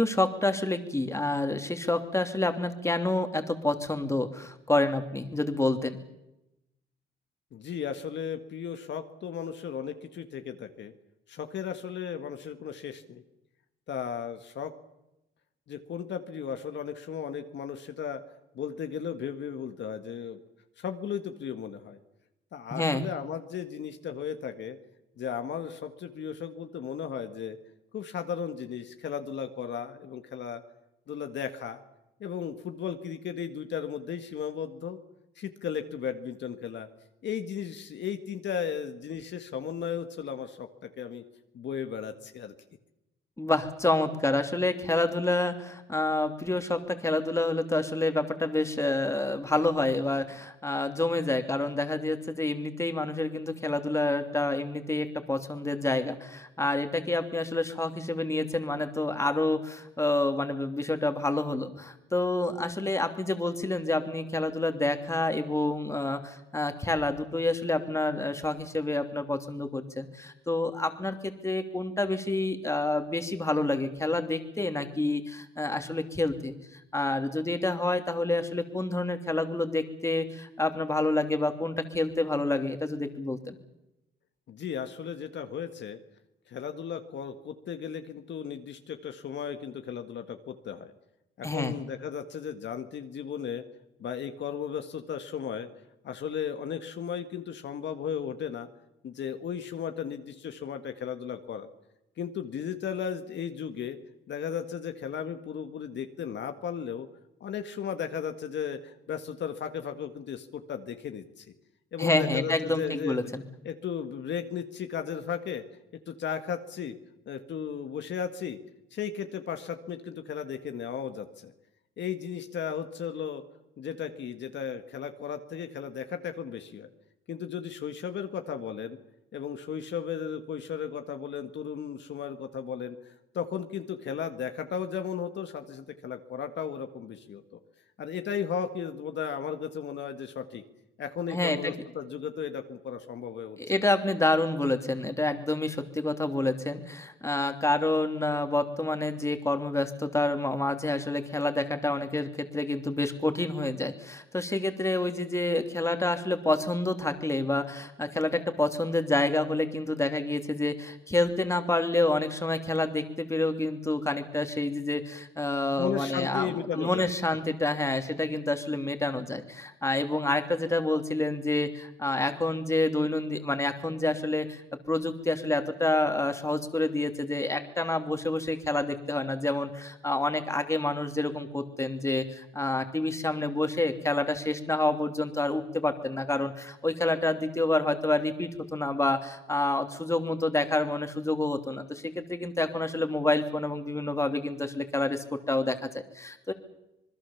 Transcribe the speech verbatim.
শখটা আসলে কি? আর সেই শখটা আসলে আপনার কেন এত পছন্দ করেন আপনি? যদি বলতেন। জি, আসলে প্রিয় শখ তো মানুষের অনেক কিছুই থেকে থাকে। শখের আসলে মানুষের কোনো শেষ নেই। তা শখ যে কোনটা প্রিয় আসলে অনেক সময় অনেক মানুষ সেটা বলতে গেলেও ভেবে, ভেবে বলতে হয় যে সবগুলোই তো প্রিয় মনে হয়। তা হ্যাঁ, আসলে আমার যে জিনিসটা হয়ে থাকে যে আমার সবচেয়ে প্রিয় শখ বলতে মনে হয় যে খুব সাধারণ জিনিস খেলাধুলা করা এবং খেলাধুলা দেখা এবং ফুটবল, ক্রিকেট এই দুই টার মধ্যেই সীমাবদ্ধ। শীতকালে একটু ব্যাডমিন্টন খেলা। এই জিনিস এই তিন টা এ জিনিসের সমন্বয় হচ্ছে হলো আমার শখটাকে আমি বয়ে বেড়াচ্ছি আরকি। বাহ! চমৎকার। আসলে খেলাধুলা আ প্রিয় শখটা খেলাধুলা হলে তো আসলে ব্যাপারটা বেশ আ ভালো হয় বা আ জমে যায়। কারণ দেখা যাচ্ছে যে এমনিতেই মানুষের কিন্তু খেলাধুলাটা এমনিতেই একটা পছন্দের জায়গা। আর এটাকে আপনি আসলে শখ হিসেবে নিয়েছেন মানে তো আরো ও মানে ব বিষয়টা ভালো হলো। তো আসলে আপনি যে বলছিলেন যে আপনি খেলাধুলা দেখা এবং আ আ খেলা দুটোই আসলে আপনার আ শখ হিসেবে আপনার পছন্দ করছেন। তো আপনার ক্ষেত্রে কোনটা বেশি আ বেশি ভালো লাগে? খেলা দেখতে নাকি আ আসলে খেলতে? আর যদি এটা হয় তাহলে আসলে কোন ধরনের খেলাগুলো দেখতে আপনার ভালো লাগে বা কোনটা খেলতে ভালো লাগে? এটা যদি একটু বলতেন। জি, আসলে যেটা হয়েছে খেলাধুলা ক করতে গেলে কিন্তু নির্দিষ্ট একটা সময়ে কিন্তু খেলাধুলাটা করতে হয়। এখন হ্যাঁ, দেখা যাচ্ছে যে যান্ত্রিক জীবনে বা এই কর্মব্যস্ততার সময় আসলে অনেক সময় কিন্তু সম্ভব হয়ে ওঠে না যে ওই সময়টা নির্দিষ্ট সময়টা খেলাধুলা করা। কিন্তু ডিজিটালাইজড এই যুগে দেখা যাচ্ছে যে খেলা আমি পুরোপুরি দেখতে না পারলেও অনেক সময় দেখা যাচ্ছে যে ব্যস্ততার ফাঁকে, ফাঁকেও কিন্তু স্কোরটা দেখে নিচ্ছি। এবং হ্যাঁ, হ্যাঁ, দেখা এটা যাচ্ছে একদম যে, ঠিক যে বলেছেন। একটু ব্রেক নিচ্ছি কাজের ফাঁকে, একটু চা খাচ্ছি, একটু বসে আছি। সেই ক্ষেত্রে পাঁচ সাত মিনিট কিন্তু খেলা দেখে নেওয়াও যাচ্ছে। এই জিনিসটা হচ্ছে হলো যেটা কি, যেটা খেলা করার থেকে খেলা দেখাটা এখন বেশি হয়। কিন্তু যদি শৈশবের কথা বলেন এবং শৈশবের কৈশোরের কথা বলেন, তরুণ সময়ের কথা বলেন, তখন কিন্তু খেলা দেখাটাও যেমন হতো, সাথে, সাথে খেলা করাটাও ওরকম বেশি হতো। আর এটাই হওয়া কি বোধহয় আমার কাছে মনে হয় যে সঠিক। এখন এই হ্যাঁ, এটা কি কর্মব্যস্ততার যুগে তো এরকম করা সম্ভব হয়ে উঠছে এটা না। আপনি দারুণ বলেছেন। এটা একদমই সত্যি কথা বলেছেন। আ কারণ আ বর্তমানে যে কর্মব্যস্ততার মা মাঝে আসলে খেলা দেখাটা অনেকের ক্ষেত্রে কিন্তু বেশ কঠিন হয়ে যায়। তো সেক্ষেত্রে ওই যে, যে খেলাটা আসলে পছন্দ থাকলে বা আ খেলাটা একটা পছন্দের জায়গা হলে কিন্তু দেখা গিয়েছে যে খেলতে না পারলেও অনেক সময় খেলা দেখতে পেরেও কিন্তু খানিকটা সেই যে, যে আ মনের মানে আ শান্তি মেটানো যায়। মনের শান্তিটা হ্যাঁ, সেটা কিন্তু আসলে মেটানো যায়। আ এবং আরেকটা যেটা বলছিলেন যে আ এখন যে দৈনন্দিন মানে এখন যে আসলে আ প্রযুক্তি আসলে এতটা আ সহজ করে দিয়েছে যে একটানা বসে, বসেই খেলা দেখতে হয় না। যেমন আ অনেক আগে মানুষ যেরকম করতেন যে আ টিভির সামনে বসে খেলাটা শেষ না হওয়া পর্যন্ত আর উঠতে পারতেন না। কারণ ওই খেলাটা দ্বিতীয় বার হয়তোবা রিপিট হতো না বা আ সুযোগ মতো দেখার মানে সুযোগও হতো না। তো সেক্ষেত্রে কিন্তু এখন আসলে মোবাইল ফোন এবং বিভিন্নভাবে কিন্তু আসলে খেলার স্কোরটাও দেখা যায়। তো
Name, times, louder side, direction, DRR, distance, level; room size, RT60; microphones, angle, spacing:
voice 1, 0.0-6.0 22.7-23.0 43.4-76.5 76.9-83.6 91.4-91.7 112.0-113.4 141.3-141.7 143.6-174.6 174.9-196.5, left 2 dB, 15° left, 7 dB, 2.8 m, -28 dB
voice 2, 7.5-10.9 11.3-13.2 13.9-14.7 15.7-18.2 18.5-20.4 20.8-22.0 22.5-24.8 25.2-27.6 27.9-30.6 31.1-31.8 32.2-35.0 35.4-36.9 37.2-41.2 41.5-42.5 84.5-86.0 86.5-90.9 91.4-93.6 94.0-95.7 96.0-98.7 99.0-101.7 102.2-104.0 104.3-107.1 107.4-111.5 111.9-113.3 113.6-115.6 116.1-117.0 117.3-118.6 118.9-121.5 122.0-123.4 123.8-126.9 127.3-129.0 129.3-137.4 138.0-140.6 141.0-143.9 165.7-167.1, left 8 dB, 65° left, 7 dB, 1.8 m, -35 dB
26.5 x 20.5 x 7.2 m, 0.90 s
cardioid pair, 90°, 20 cm